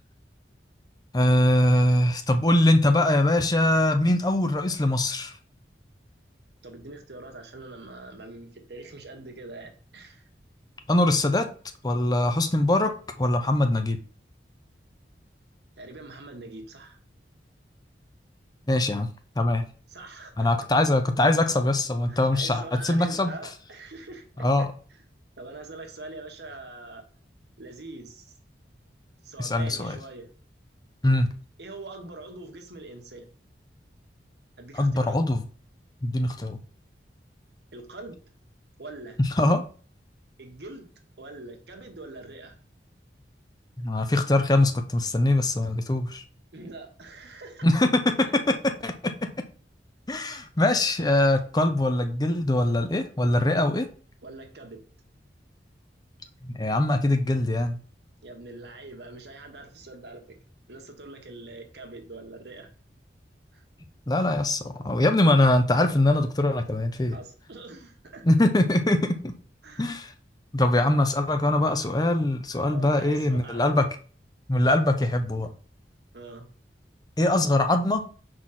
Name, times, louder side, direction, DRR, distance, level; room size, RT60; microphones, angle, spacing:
voice 1, 1.1-5.3 10.9-11.5 11.8-12.9 13.2-14.0 18.7-19.1 19.4-19.6 20.4-23.3 24.4-24.7 29.4-29.9 31.0-31.3 34.7-35.4 36.0-36.6 39.2-39.6 43.8-46.2 47.6-48.5 48.8-49.3 50.1-53.9 56.4-57.8 64.1-67.2 68.2-69.3 69.8-70.1 70.5-73.9 74.5-75.5 77.2-78.0, left 1 dB, 20° left, 8 dB, 0.6 m, -22 dB
voice 2, 6.6-10.3 15.8-17.0 19.9-20.7 22.1-24.3 24.6-25.0 25.4-27.0 27.6-28.3 29.2-30.3 31.6-33.3 34.6-35.2 37.7-38.2 38.8-39.2 40.4-40.9 41.2-42.5 46.5-47.7 48.2-48.3 54.2-54.8 58.2-60.4 60.7-62.7 63.5-63.6 67.0-68.3 69.6-70.0 72.7-73.8 76.1-76.5, right 2 dB, 70° right, 4 dB, 1.3 m, -43 dB
4.7 x 4.1 x 5.8 m, 0.41 s
head